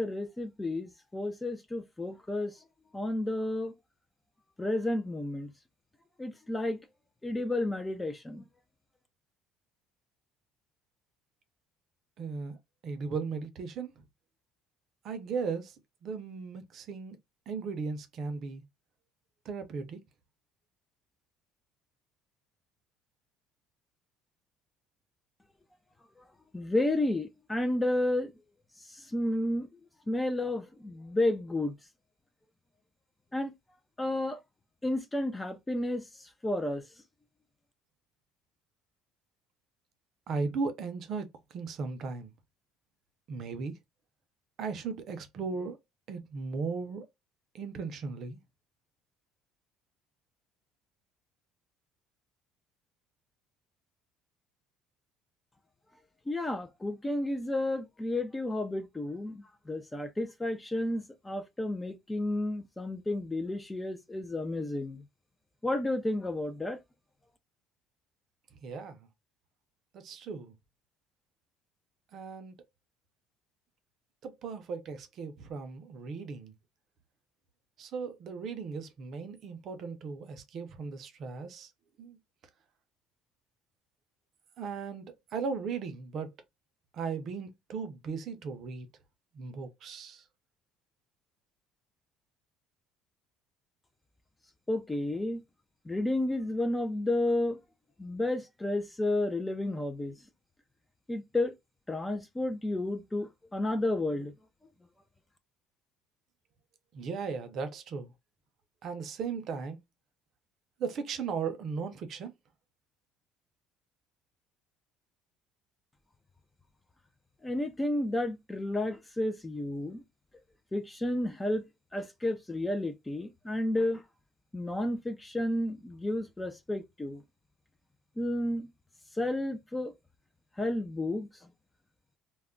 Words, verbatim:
recipes forces to focus on the present moments. It's like edible meditation. Uh, edible meditation? I guess the mixing ingredients can be therapeutic. Very and uh, sm- smell of baked goods and uh, instant happiness for us. I do enjoy cooking sometime. Maybe I should explore it more intentionally. Yeah, cooking is a creative hobby too. The satisfactions after making something delicious is amazing. What do you think about that? Yeah, that's true. And the perfect escape from reading. So the reading is main important to escape from the stress. And I love reading, but I've been too busy to read books. Okay, reading is one of the best stress uh, relieving hobbies. It uh, transports you to another world. Yeah, yeah, that's true. And the same time, the fiction or non-fiction, Anything that relaxes you, fiction help escapes reality, and uh, non-fiction gives perspective. Mm, self-help books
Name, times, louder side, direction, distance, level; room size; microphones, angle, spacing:
voice 1, 0.0-2.6 2.9-3.7 4.6-5.5 6.2-6.8 7.2-8.5 26.5-28.3 29.0-29.7 30.1-31.8 33.3-33.5 34.0-34.4 34.8-36.8 56.3-65.0 65.6-66.8 94.7-95.4 95.9-97.6 98.0-100.1 101.1-101.5 101.9-104.3 117.4-120.0 120.7-121.6 121.9-124.0 124.5-127.2 128.2-128.7 129.2-129.9 130.6-131.3, left 1 dB, 10° left, 0.3 m, -31 dB
voice 2, 12.2-12.6 12.8-13.9 15.0-15.7 16.0-17.2 17.5-18.6 19.5-20.0 40.3-41.3 41.5-42.3 43.3-43.7 44.6-45.8 46.1-47.1 47.5-48.4 68.6-69.0 69.9-70.5 72.1-72.6 74.2-76.5 77.8-81.7 82.0-82.2 84.6-86.3 86.9-88.9 89.3-90.2 106.9-108.1 108.8-109.8 110.8-112.3, right 5 dB, 45° right, 0.5 m, -37 dB
2.2 x 2.1 x 3.6 m
cardioid pair, 160°, 0 cm